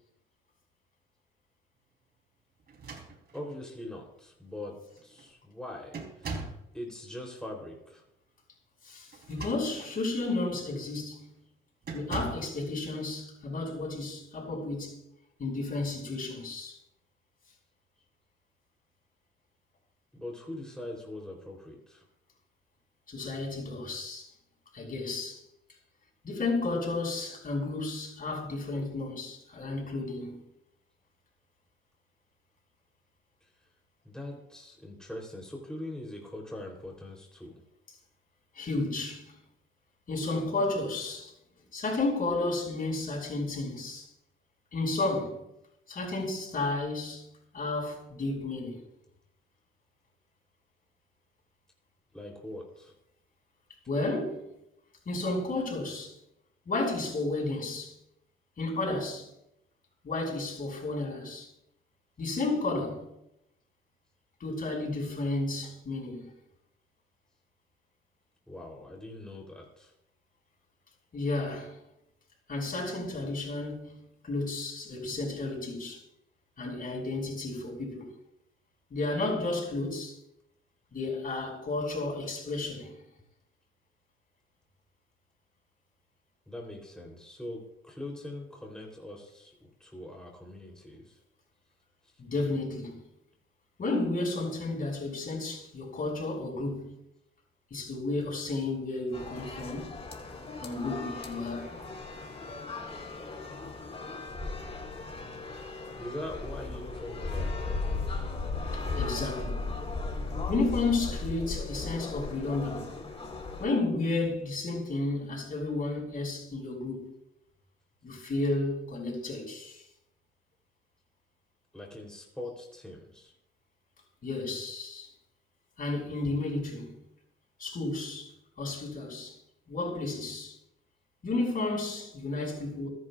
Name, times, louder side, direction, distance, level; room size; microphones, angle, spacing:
sound 1, 2.7-3.6 4.5-4.6 4.9-5.3 5.9-6.7 9.1-10.0 10.5-10.7 11.8-12.5, right 4 dB, 55° right, 3.9 m, -40 dB
voice 1, 3.3-4.8 5.0-6.4 6.7-8.0 20.1-22.0 34.1-37.5 52.1-52.9 68.5-69.9 86.5-91.2 105.6-108.3 121.7-123.3, left 1 dB, 5° left, 3.6 m, -42 dB
voice 2, 8.8-11.3 11.9-15.0 15.4-16.8 23.1-24.3 24.7-25.4 26.2-30.4 38.6-39.3 40.1-41.3 41.7-44.1 44.7-45.4 45.9-47.3 47.5-48.8 53.9-54.5 55.1-56.1 56.7-57.9 58.6-59.3 60.0-61.5 62.2-63.1 64.4-66.2 71.1-71.8 72.5-76.0 76.6-78.1 78.9-80.2 80.9-82.9 92.2-93.0 93.8-96.9 97.7-99.9 100.6-101.8 108.7-109.7 110.5-112.9 113.6-117.1 118.0-119.8 124.2-125.1 125.8-127.0 127.6-128.3 128.6-129.4 129.7-130.6 131.2-132.9, left 2 dB, 45° left, 6.0 m, -32 dB
sound 2, 99.1-113.6, left 3 dB, 30° left, 3.9 m, -36 dB
26.0 x 11.0 x 2.5 m
cardioid pair, 90°, 20 cm